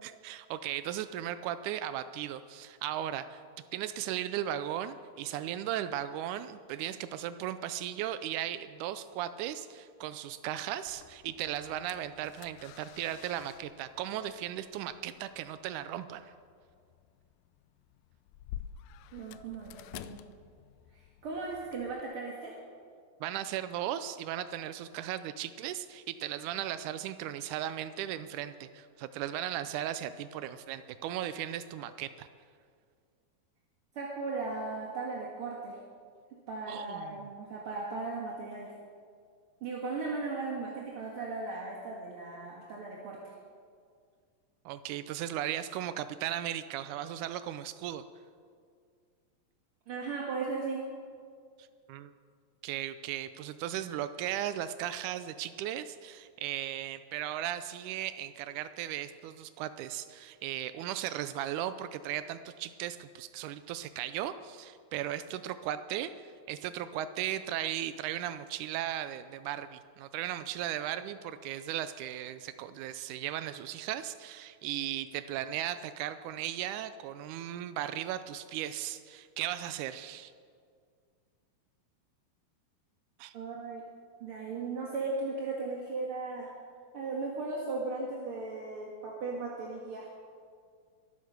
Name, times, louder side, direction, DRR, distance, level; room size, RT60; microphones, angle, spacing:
voice 1, 0.0-3.4 3.7-16.3 23.2-32.3 36.7-37.2 44.7-48.0 51.6-52.1 52.6-80.3 83.2-83.4, right 11 dB, 90° right, 12 dB, 1.7 m, -37 dB
sound 1, 10.9-22.0, left 11 dB, 80° left, 2.0 m, -51 dB
voice 2, 19.1-20.3 20.9-22.5 33.9-35.8 36.3-38.7 39.6-43.3 49.9-50.8 83.3-83.8 84.2-86.5 86.9-90.1, right 3 dB, 50° right, -3 dB, 1.9 m, -37 dB
23.5 x 9.3 x 6.5 m, 2.2 s
omnidirectional pair, 4.2 m